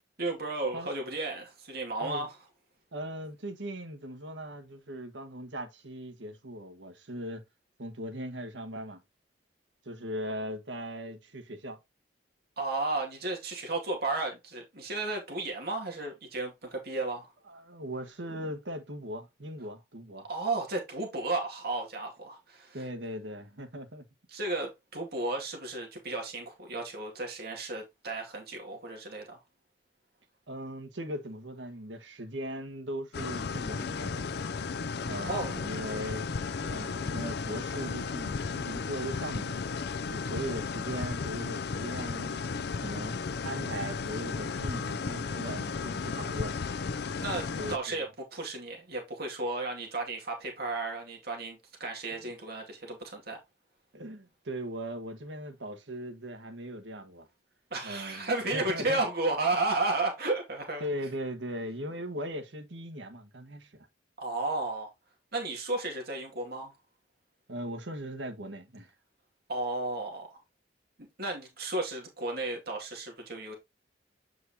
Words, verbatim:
六 bro，好久不见，最近忙哎，吗？嗯，最近怎么说呢？就是刚从假期结束，我是从昨天开始上班嘛，就是在去学校。啊，你这去学校坐班啊？这你现在在读研吗？还是已经本科毕业了？呃我是在读博，英国读博。哦，在读博啊，好家伙，对对对，这个读博是不是就比较辛苦，要求在实验室待很久或者之类的？嗯，这个怎么说呢？你的时间都是自由的，呃，哦，因为呃，我们的博士不是一一个个项目，你所有的时间，所有的实验，怎么安排，所有的进度公司的，你都是掌握的。那所以导师也不 push 你，也不会说让你抓紧发 paper 啊，让你抓紧赶实验进度啊，这些都不存在，对我我这边的导师对还没有这样过，还嗯，没有这样过啊。对对对，因为我也是第一年嘛，刚开始，哦，那你硕士是在英国吗？呃，我硕士是在国内，哦，那你硕士国内导师是不是就有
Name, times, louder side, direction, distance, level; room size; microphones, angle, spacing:
voice 1, 0.2-2.4 12.6-17.3 20.3-22.8 24.3-29.4 35.3-35.6 47.2-53.4 57.7-60.9 64.2-64.9 65.3-66.7 69.5-70.4 71.2-73.6, right 2 dB, 60° right, 2.3 m, -33 dB
voice 2, 2.9-7.4 7.8-9.0 9.8-11.8 17.5-20.3 22.7-24.0 30.5-34.3 35.0-36.3 36.7-39.6 40.1-43.2 43.4-46.6 47.6-48.0 52.2-52.3 53.9-57.3 57.8-59.0 60.8-63.7 67.5-68.9, equal, 80° right, 1.5 m, -39 dB
sound 1, 33.1-47.8, left 5 dB, 60° left, 0.5 m, -34 dB
8.3 x 4.7 x 2.8 m
head